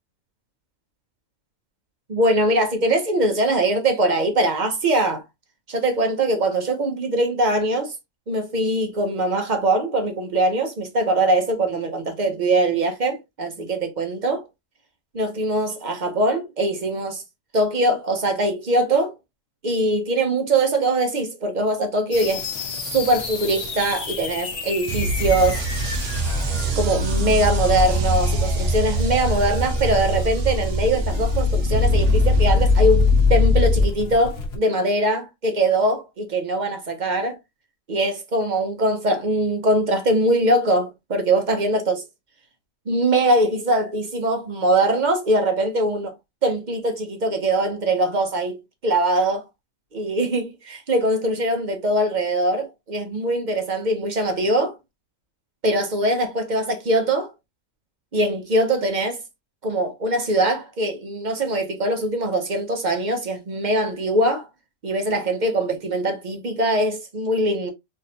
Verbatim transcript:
Bueno, mira, si tenés intenciones de irte por ahí para Asia, yo te cuento que cuando yo cumplí treinta años, me fui con mamá a Japón por mi cumpleaños. Me hiciste acordar a eso cuando me contaste de tu idea del viaje, así que te cuento. Nos fuimos a Japón e hicimos Tokio, Osaka y Kioto. Y tiene mucho de eso que vos decís, porque vos vas a Tokio y es súper futurista y tenés edificios como mega modernos y construcciones mega modernas, pero de repente en el medio de estas dos construcciones e edificios gigantes hay un templo chiquitito de madera que quedó y que no van a sacar. Y es como un, contra- un contraste muy loco, porque vos estás viendo estos mega edificios altísimos, modernos, y de repente un templito chiquito que quedó entre los dos ahí, clavado, y le construyeron de todo alrededor, y es muy interesante y muy llamativo, pero a su vez después te vas a Kioto, y en Kioto tenés como una ciudad que no se modificó en los últimos doscientos años, y es mega antigua, y ves a la gente con vestimenta típica, es muy lindo.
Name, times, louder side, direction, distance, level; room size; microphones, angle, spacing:
voice 1, 2.1-5.2 5.7-7.9 8.3-14.4 15.1-17.2 17.5-19.1 19.6-22.5 22.9-25.6 26.5-37.4 37.9-42.0 42.9-46.1 46.4-49.4 49.9-54.8 55.6-57.3 58.1-59.2 59.6-64.5 64.8-67.7, right 1 dB, 45° right, 0.6 m, -22 dB
sound 1, 22.1-34.6, left 2 dB, 50° left, 1.0 m, -30 dB
sound 2, 24.9-33.8, left 1 dB, 90° right, 1.2 m, -21 dB
3.9 x 2.7 x 2.7 m
omnidirectional pair, 1.5 m